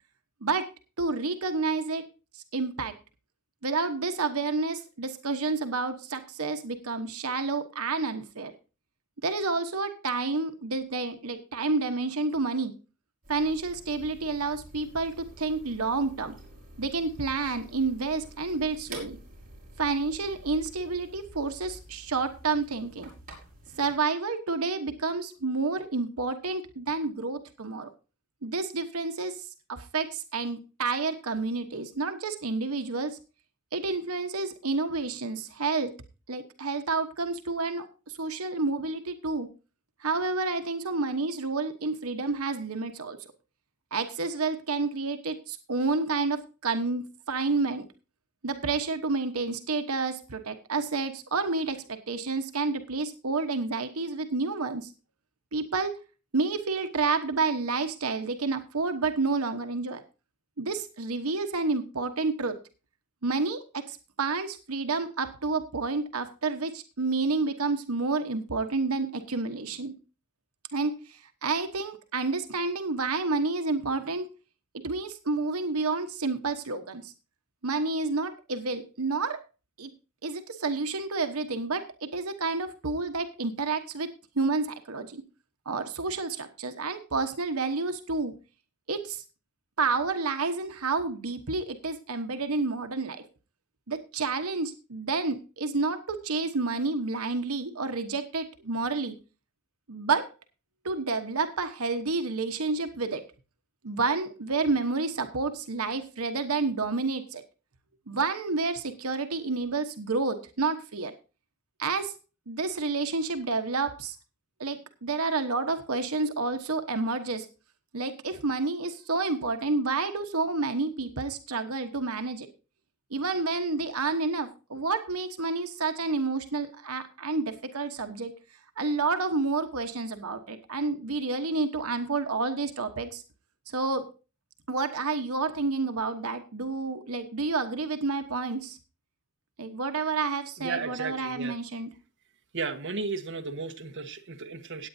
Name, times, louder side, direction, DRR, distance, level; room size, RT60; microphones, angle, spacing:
voice 1, 0.4-0.7 1.0-2.0 2.3-2.9 3.6-8.5 9.2-12.7 13.3-16.3 16.8-19.2 19.8-23.1 23.8-27.9 28.4-33.2 33.7-35.9 36.3-37.9 38.2-39.5 40.0-43.2 43.9-47.8 48.4-54.9 55.5-56.0 56.3-60.0 60.6-62.6 63.2-69.9 70.7-74.3 74.7-77.1 77.6-79.4 79.8-79.9 80.2-84.1 84.3-85.2 85.7-88.3 88.9-89.2 89.8-93.2 93.9-99.2 99.9-100.3 100.8-103.2 103.8-107.4 108.1-111.1 111.8-112.1 112.5-114.2 114.6-117.5 117.9-122.5 123.1-128.3 128.8-133.2 133.7-134.1 134.7-138.8 139.6-141.9, right 3 dB, 85° right, 7 dB, 1.2 m, -29 dB
sound 1, 13.2-23.9, right 1 dB, 40° right, 5.1 m, -49 dB
voice 2, 140.6-141.5 142.5-144.9, right 4 dB, 55° right, 4 dB, 1.3 m, -34 dB
17.0 x 9.1 x 2.7 m, 0.31 s
head